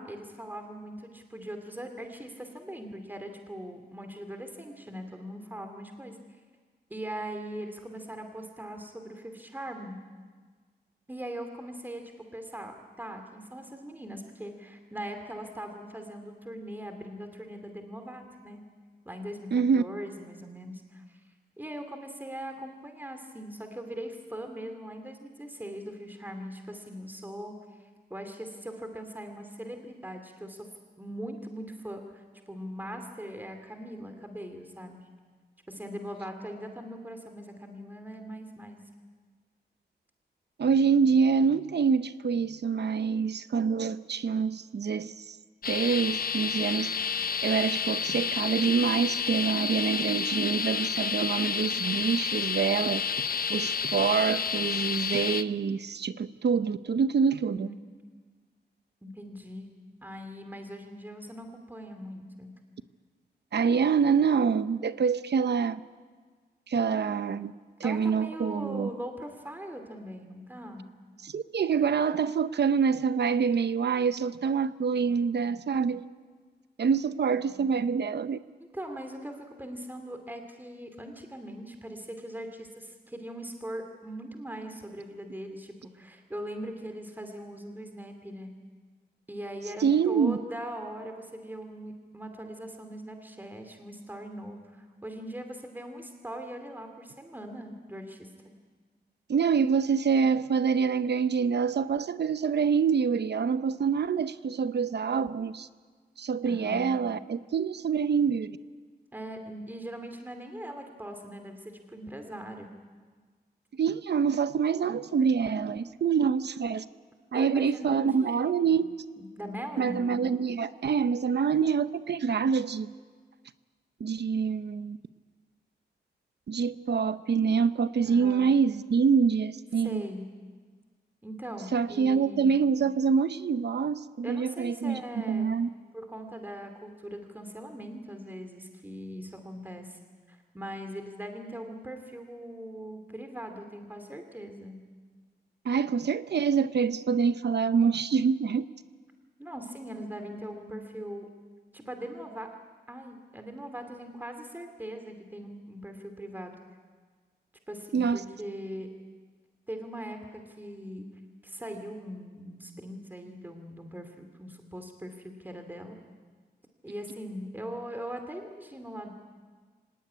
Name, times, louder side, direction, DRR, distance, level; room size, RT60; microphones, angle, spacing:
voice 1, 0.0-6.2 6.9-10.0 11.1-18.6 19.1-21.2 21.6-27.5 28.1-30.7 31.0-35.0 35.7-38.8 57.4-57.8 59.0-59.7 60.0-62.5 67.8-70.8 78.7-88.5 89.3-98.3 106.5-106.9 109.1-112.8 117.3-118.6 119.2-120.1 128.0-128.5 129.8-130.3 131.2-132.5 134.2-135.5 135.9-140.0 140.3-144.8 149.4-151.3 151.7-152.5 152.9-156.5 157.7-158.9 159.7-161.0 161.4-166.0 166.8-169.1, equal, 10° right, 5 dB, 2.6 m, -41 dB
voice 2, 19.5-19.8 40.6-45.4 45.7-46.9 47.4-57.7 63.5-65.8 66.7-67.5 67.8-68.9 71.2-76.0 76.8-78.4 89.8-90.4 99.3-105.7 106.2-108.6 113.7-116.8 117.3-118.9 119.8-122.9 124.0-125.0 126.5-130.1 131.7-135.7 145.6-148.6 157.9-158.2, right 6 dB, 75° right, 13 dB, 0.8 m, -26 dB
sound 1, 45.6-55.4, left 6 dB, 55° left, 0.7 m, -30 dB
24.5 x 19.0 x 9.6 m, 1.5 s
wide cardioid pair, 125°, 17 cm